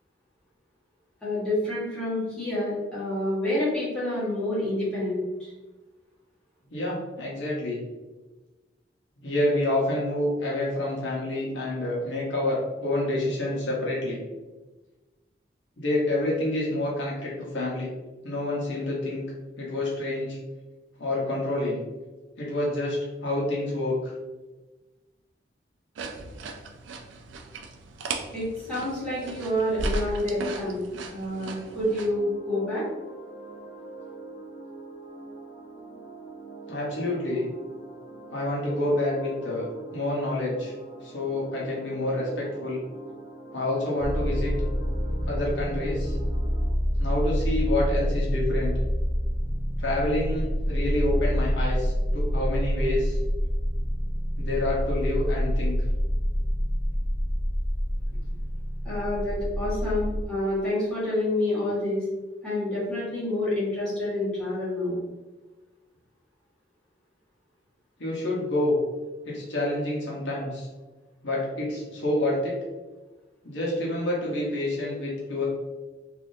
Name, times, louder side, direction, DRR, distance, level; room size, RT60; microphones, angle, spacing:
voice 1, 1.2-5.5 28.3-30.8 31.1-32.8 58.8-62.0 62.4-65.0, left 1 dB, 5° left, -11 dB, 1.4 m, -28 dB
voice 2, 6.7-7.8 9.2-14.2 15.8-17.9 18.2-19.2 19.6-20.4 21.0-21.8 22.4-23.0 23.2-24.1 36.7-37.5 38.3-40.7 41.0-42.8 43.5-44.5 45.3-46.2 47.0-48.8 49.8-53.2 54.4-55.8 68.0-68.8 69.2-70.7 71.2-72.5 73.4-75.4, left 1 dB, 80° left, -5 dB, 0.9 m, -28 dB
sound 1, 26.0-32.1, right 3 dB, 85° right, 0.4 m, -36 dB
sound 2, 31.3-46.7, right 3 dB, 50° left, 0.9 m, -43 dB
sound 3, 44.0-60.3, equal, 20° left, 0.4 m, -27 dB
3.4 x 2.5 x 2.6 m, 1.2 s
head